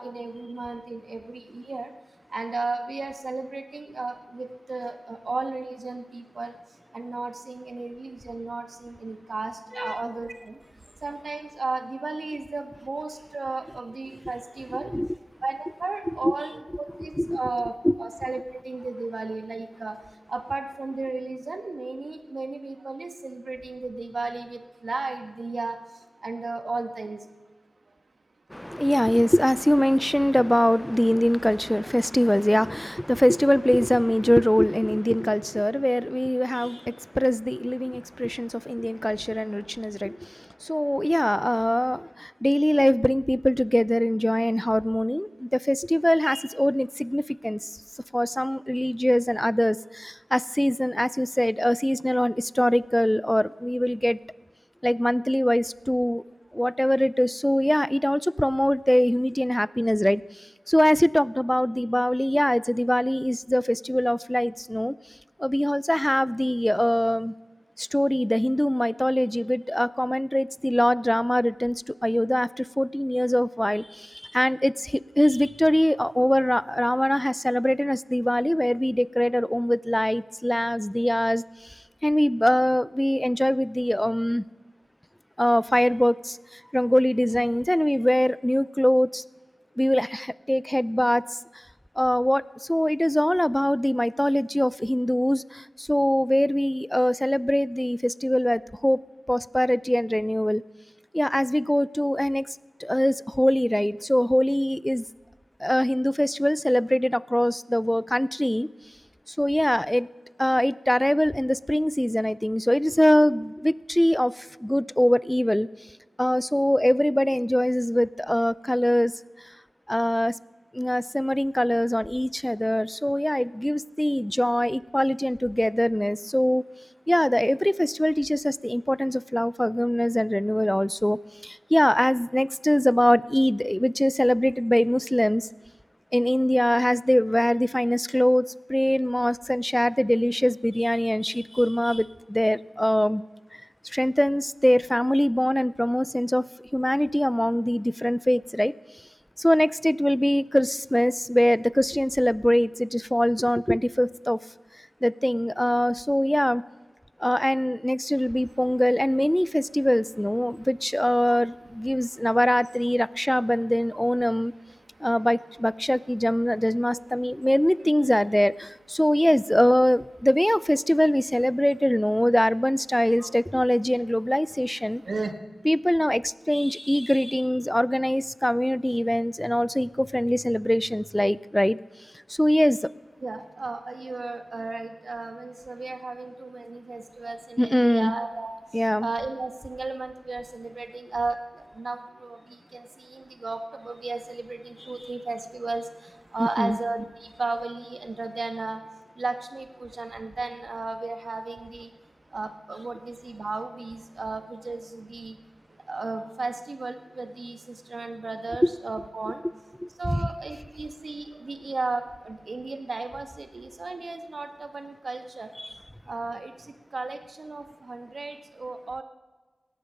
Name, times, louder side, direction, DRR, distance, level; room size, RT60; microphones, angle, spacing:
voice 1, 0.0-1.9 2.3-6.6 6.9-14.9 15.4-20.0 20.3-27.3 27.9-28.0 161.3-161.4 162.1-162.2 164.9-165.1 167.5-167.6 173.2-173.4 175.0-175.4 183.2-198.8 199.1-201.9 202.3-205.4 205.9-209.4 210.0-215.5 216.1-219.0, right 3 dB, 70° right, 7 dB, 1.6 m, -34 dB
voice 2, 28.5-47.8 48.1-54.2 54.8-56.2 56.5-64.9 65.4-67.3 67.8-81.7 82.0-84.4 85.4-89.2 89.8-91.2 91.5-91.6 92.0-92.4 92.7-99.0 99.3-100.6 101.1-102.5 102.8-105.0 105.6-108.7 109.3-110.1 110.4-115.7 116.2-119.1 119.4-119.5 119.9-120.4 120.7-126.6 127.1-135.5 136.1-143.2 143.5-148.7 149.4-154.4 155.0-156.6 157.2-164.5 165.0-175.0 175.6-181.8 182.3-182.8 187.6-188.1 188.7-189.1 196.6-196.8 208.6-208.7 209.8-210.3 215.6-215.7, equal, 10° left, 19 dB, 0.5 m, -23 dB
17.5 x 11.0 x 7.6 m, 1.3 s
cardioid pair, 50°, 0 cm